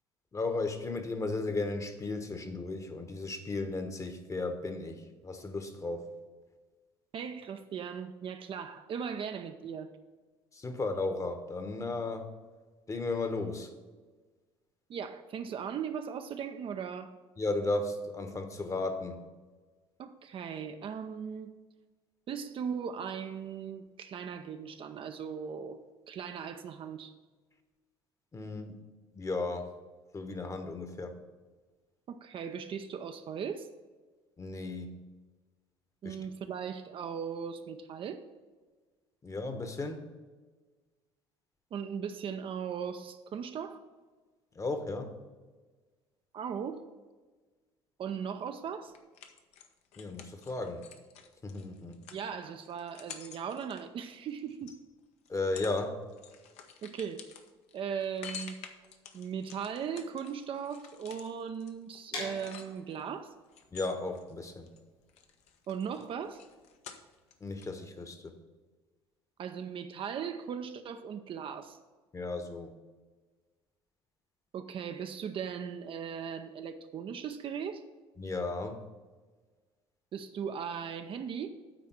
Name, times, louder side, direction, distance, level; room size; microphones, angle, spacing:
voice 1, 0.3-6.0 10.5-12.3 12.9-13.7 17.4-19.2 28.3-28.8 29.1-29.7 30.1-31.1 34.4-34.9 36.0-36.2 39.2-40.0 44.5-45.1 50.0-50.8 51.4-52.0 55.3-56.0 63.7-64.7 67.4-68.4 72.1-72.7 78.2-78.8, left 3 dB, 25° left, 1.1 m, -35 dB
voice 2, 7.1-9.9 14.9-17.1 20.0-21.6 22.3-25.8 26.1-27.1 32.1-33.7 36.0-38.2 41.7-43.8 46.3-46.9 48.0-48.9 52.1-54.8 56.8-57.3 57.7-58.6 59.1-63.3 65.7-66.5 69.4-71.8 74.5-77.8 80.1-81.6, right 7 dB, 40° right, 0.5 m, -38 dB
sound 1, 48.9-54.8 55.3-55.8 56.1-63.0 63.5-64.8 65.1-67.3 67.6-67.7, left 7 dB, 55° left, 0.8 m, -50 dB
sound 2, 62.1-67.9, left 2 dB, 75° left, 2.8 m, -46 dB
9.1 x 4.2 x 5.8 m
figure-of-eight pair, 55°, 13 cm